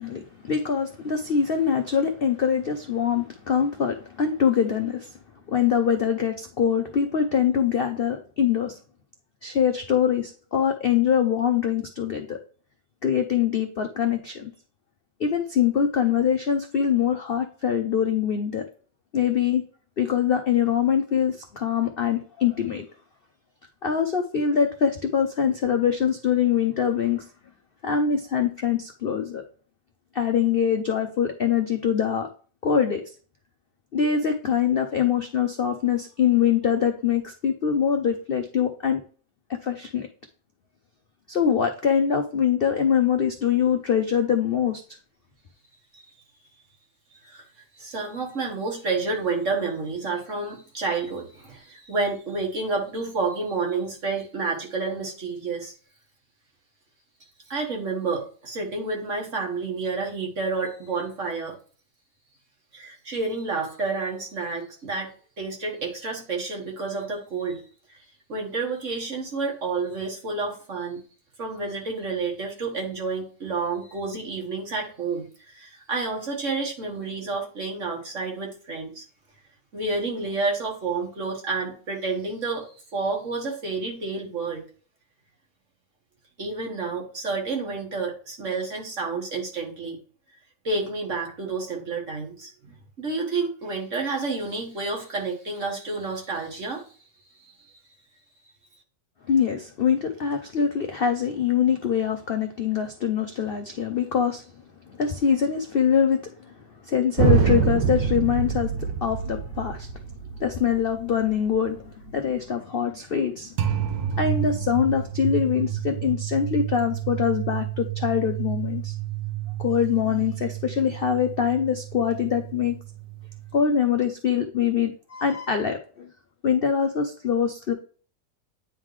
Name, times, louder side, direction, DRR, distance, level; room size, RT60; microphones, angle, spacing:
voice 1, 0.0-5.1 5.5-8.8 9.4-12.4 13.0-14.5 15.2-18.7 19.1-19.6 20.0-22.8 23.8-27.2 27.8-29.4 30.1-32.3 32.6-33.0 33.9-39.0 39.5-40.1 41.3-44.8 99.3-104.4 104.9-106.5 106.8-109.9 110.4-113.5 114.2-118.9 119.6-122.8 123.5-126.1 126.4-127.7, left 8 dB, 85° left, 5 dB, 0.5 m, -23 dB
voice 2, 47.8-55.7 57.5-61.6 62.7-67.6 67.9-68.0 68.3-71.0 71.4-79.0 79.7-84.6 86.4-90.0 90.6-92.7 93.0-96.9, right 3 dB, 45° right, 1 dB, 1.7 m, -30 dB
sound 1, 107.2-112.3 113.6-123.6, right 7 dB, 85° right, 1.4 m, -28 dB
9.4 x 3.7 x 3.2 m, 0.41 s
omnidirectional pair, 1.9 m